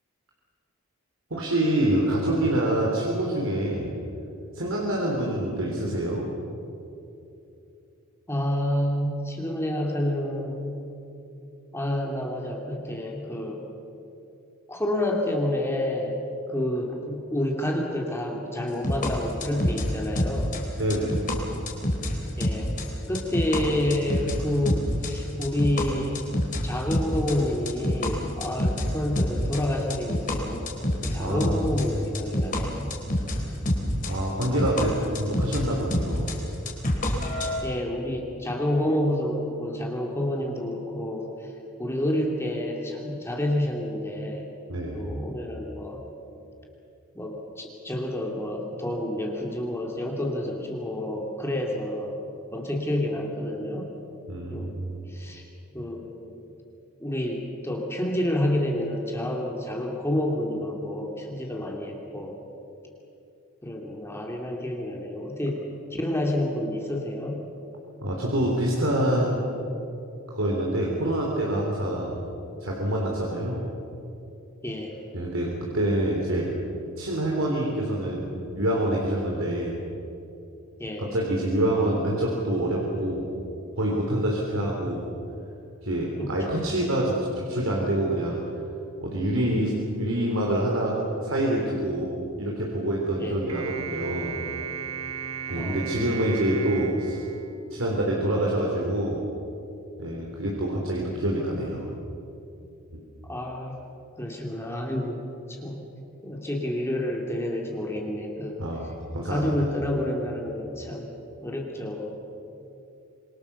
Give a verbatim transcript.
혹시 가족이나 친구 중에 생각나는 분들 있으세요? 아, 지금 생각하면, 아, 나 맞아. 그때 그 코로나 때문에 그 우리 가족들 다 잘 못 만나고 그럴 때 있잖아요. 네네. 예. 그때 그 우리 작은 부모님이, 아, 그런데 돌아가신 게 있어요. 그 작은 아, 부모님이 생각이 나네. 아, 관계가 많이 돈독하셨나 보네요. 예, 우리 작은 고모부도 그렇고, 작은 고모님도 그렇고, 우리 어릴 때 참 잘해주셨는데, 그 네. 오면은 뭐, 뭐, 지- 적어도 뭐, 돈 몇 푼 주고, 용돈도 좀 주고, 그래서 엄청 기억에 남거든요. 그, 음, 그, 우리 또 편지를 하게 되면은 저하고 작은 고모부님하고 편지도 많이 했고, 그런 아련한 기억이 나네요. 어떻게 기억나시는 분 있으세요? 아, 저도 비슷한 그거였는데, 코로나 때가 항상 잘 못 만났잖아요. 예, 네, 근데 그때 이제 친할머니께서는 요양원에 계셨는데, 예, 갑자기 이제 요양원 근접도 어렵고, 거의 못한다시피 하고, 이게 아예 그렇죠. 터치가 접, 접촉이 안 되고, 그냥 어디 유리, 유리막을 하나 사이를 두고 이렇게 보고 했던 예, 기억이 나거든요. 네, 근데 지금은 어, 이제 또 지난달에 돌아가셔가지고, 네, 그게 또 갑자기 또 기억이 나네요. 아, 그러시구나. 아이고, 참, 어떻게 위로를 드려야 될지 모르겠네. 그, 아, 가족을 감사합니다. 떠나보낸다는 건 참 어렵죠.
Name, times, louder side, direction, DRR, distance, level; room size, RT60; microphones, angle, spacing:
voice 1, 1.3-3.9 4.5-6.3 20.8-21.2 31.2-31.9 34.0-36.4 44.7-45.3 54.3-55.1 68.0-69.4 70.3-72.2 72.6-73.6 75.1-76.5 77.0-78.3 78.5-79.8 81.0-83.2 83.8-85.0 85.8-87.1 87.5-88.4 89.0-89.7 90.0-91.0 91.2-92.1 92.4-94.4 95.5-97.2 97.7-99.2 100.0-101.9 102.9-103.0 108.6-109.7, right 1 dB, 70° right, -2 dB, 3.7 m, -26 dB
voice 2, 8.3-10.8 11.7-13.6 14.7-16.2 16.5-20.5 22.4-22.7 23.1-26.3 26.6-30.7 31.0-33.0 34.8-35.1 37.6-41.5 41.8-44.5 44.9-46.0 47.1-52.2 52.5-53.9 54.5-54.8 55.1-55.5 55.7-56.3 57.0-62.4 63.6-65.6 65.9-67.4 74.6-74.9 80.8-81.1 86.2-86.4 93.2-93.4 95.5-96.3 103.3-103.8 104.2-105.8 106.2-108.6 109.2-111.1 111.4-112.2, left 1 dB, 10° left, 0 dB, 2.4 m, -29 dB
sound 1, 18.8-23.6 23.9-26.6 26.9-28.1 28.4-30.4 30.7-32.6 32.9-35.6 35.9-37.6, left 1 dB, 40° left, 4.0 m, -27 dB
sound 2, 93.5-98.0, right 7 dB, 90° right, 1.7 m, -36 dB
26.5 x 23.5 x 7.0 m, 2.9 s
head